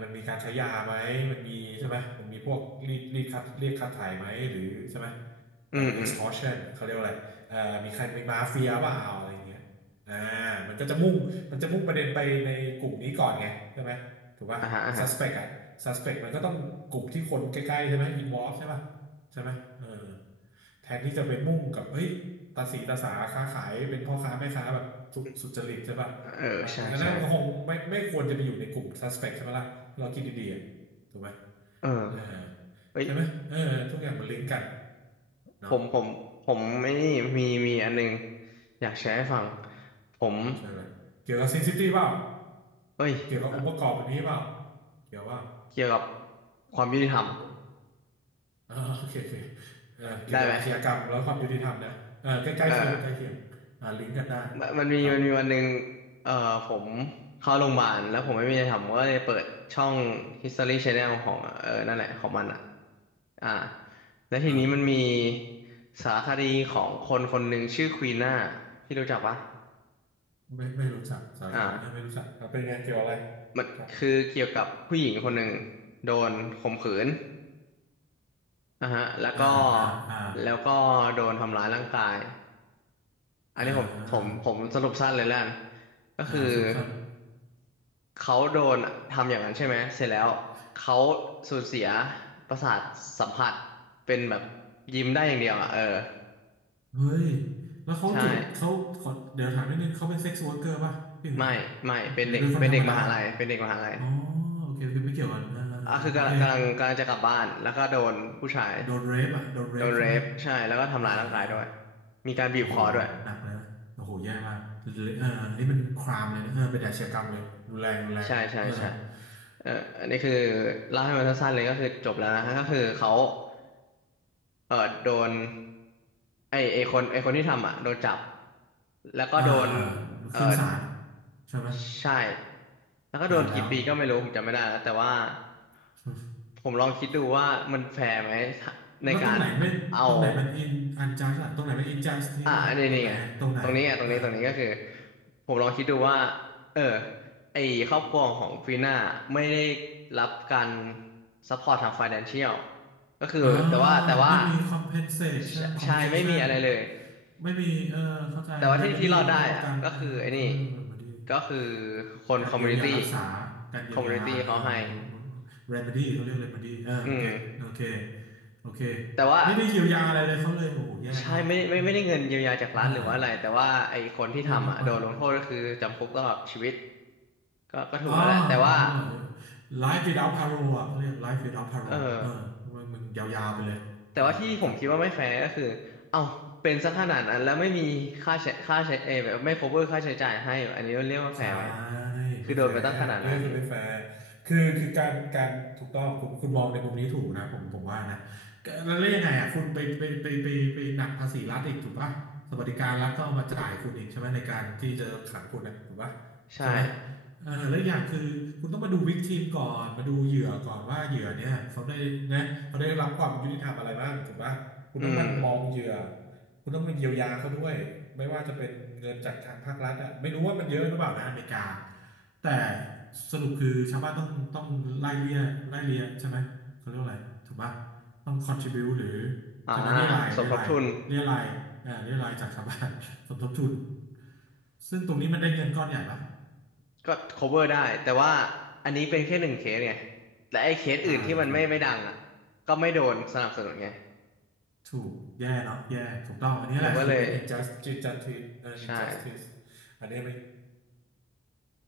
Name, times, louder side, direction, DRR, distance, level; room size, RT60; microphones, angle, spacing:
voice 1, 0.0-5.2 5.7-9.6 10.1-14.0 14.4-14.6 14.9-15.5 15.8-18.8 19.3-20.2 20.6-22.2 22.6-24.9 25.1-26.1 26.6-29.7 30.0-30.6 31.1-31.3 32.1-32.5 33.1-34.7 35.6-35.8 40.6-40.9 41.3-42.2 43.3-44.5 45.1-45.5 47.3-47.4 48.7-52.0 52.2-53.3 53.8-54.5 55.0-55.1 64.5-64.6 70.5-73.2 73.8-73.9 79.3-80.4 83.6-84.3 86.3-86.9 96.9-97.4 97.9-101.5 102.1-103.1 104.0-106.5 108.8-110.2 111.0-111.6 112.6-113.7 114.0-118.3 118.6-119.5 129.4-130.8 131.5-131.8 133.3-133.8 136.1-136.2 139.0-139.8 140.1-143.8 144.1-144.3 153.4-156.5 157.4-161.2 162.4-168.4 168.6-169.0 169.4-171.5 171.8-172.0 172.7-173.2 174.4-175.0 178.1-183.8 184.2-184.3 191.3-202.2 202.5-206.1 206.6-206.9 207.4-214.6 214.9-216.1 216.7-222.1 222.4-222.9 223.1-226.4 226.9-227.2 227.5-227.7 228.3-229.4 229.8-230.7 231.1-231.6 231.8-233.8 234.8-236.2 241.1-241.6 244.9-249.4 249.7-250.4, right 2 dB, 65° right, -1 dB, 0.8 m, -30 dB
voice 2, 5.7-6.2 14.6-15.1 26.2-27.2 31.8-32.3 32.9-33.1 35.7-36.2 36.5-38.2 38.8-39.9 40.2-40.6 43.0-43.3 45.7-46.0 46.7-47.3 50.3-50.7 52.7-53.0 54.5-55.9 56.2-57.1 57.4-62.6 63.4-63.7 64.3-65.4 65.9-68.5 68.9-69.4 71.5-71.8 73.6-75.6 76.0-77.2 78.8-79.9 80.3-82.3 83.6-85.8 86.2-86.8 88.2-90.4 90.8-93.6 94.1-94.4 94.9-96.1 98.1-98.4 101.4-104.0 105.9-108.9 109.8-111.7 112.2-113.1 118.2-118.9 119.6-123.3 124.7-125.5 126.5-128.2 129.1-130.0 130.3-130.6 131.7-132.4 133.1-135.4 136.6-138.7 139.0-139.4 139.9-140.3 142.5-143.3 143.6-145.1 145.5-146.3 146.8-147.1 147.5-149.8 150.1-151.0 151.4-152.6 153.2-154.5 155.4-156.9 158.6-160.6 161.3-163.1 163.9-164.9 167.0-167.4 169.2-169.6 171.1-176.7 177.7-178.9 181.9-182.3 184.2-186.4 186.6-191.8 192.4-193.5 206.5-206.9 215.0-215.4 229.7-231.0 237.0-238.5 238.8-240.0 240.5-242.1 242.7-244.0 246.8-247.4 248.7-249.2, left 5 dB, 45° left, 8 dB, 0.4 m, -27 dB
13.5 x 5.4 x 5.2 m, 1.1 s
head